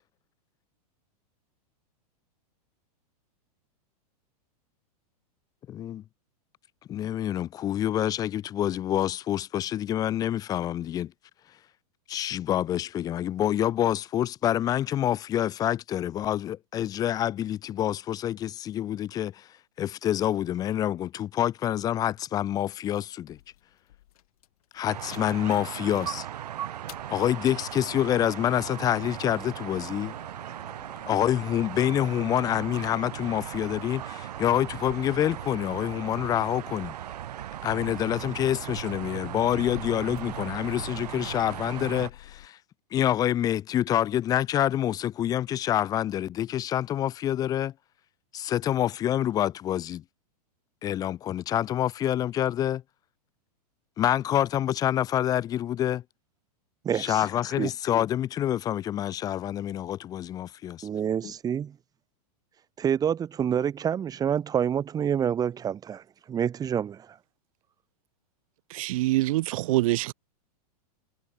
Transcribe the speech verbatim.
ببین نمیدونم کوهی و بعدش اگه تو بازی باسپورس باشه دیگه من نمیفهمم دیگه چی با بهش بگم. اگه با یا باسپورس برای من که مافیا افکت داره با اجرای ابیلیتی باسپورس اگه کسی دیگه بوده که افتضاح بوده. من این رو میگم تو پاک به نظرم حتما مافیاست تو دک، حتما مافیاست. آقای دکس کسی رو غیر از من اصلا تحلیل کرده تو بازی؟ آقای هوم بین هومان امین همه تو مافیا دارین یا آقای توپا میگه ول کنی آقای هومان رو رها کنی؟ امین عدالت هم که اسمشو نمیاره با آریا دیالوگ میکنه. امیر حسین جوکر شهروند داره، این آقای مهدی رو تارگت نکرده، محسن کویی هم که شهروند داره. دکش چند تا مافیا داره؟ سه تا مافیا هم رو باید تو بازی اعلام کنه. چند تا مافیا اعلام کرده؟ من کارتم با چند نفر درگیر بوده؟ مرسی شهروند خیلی ساده میتونه بفهمه که من شهروندم، این آقا تو بازی مافیاست. مرسی. تعدادتون داره کم میشه، من تایماتون رو یه مقدار کمتر میگیرم. مهدی جان بفرم. پیروز خودش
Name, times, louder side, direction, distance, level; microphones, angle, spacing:
voice 1, 5.7-6.0 6.9-11.1 12.1-19.5 19.8-23.4 24.7-26.3 27.1-30.1 31.1-36.9 37.6-42.6 42.9-47.7 48.3-50.0 50.8-52.8 54.0-56.0 56.9-60.9, left 11 dB, 20° left, 0.5 m, -27 dB
sound 1, 23.3-26.2 26.6-33.4 34.1-36.8 37.1-42.5, left 15 dB, 65° left, 5.6 m, -52 dB
sound 2, 24.9-42.1, right 11 dB, 80° right, 7.5 m, -38 dB
voice 2, 56.8-57.2 57.6-57.7 60.8-61.8 62.8-66.0 66.3-67.2, right 8 dB, 20° right, 2.3 m, -27 dB
voice 3, 68.7-70.1, right 18 dB, 60° right, 1.0 m, -25 dB
supercardioid pair, 145°, 20 cm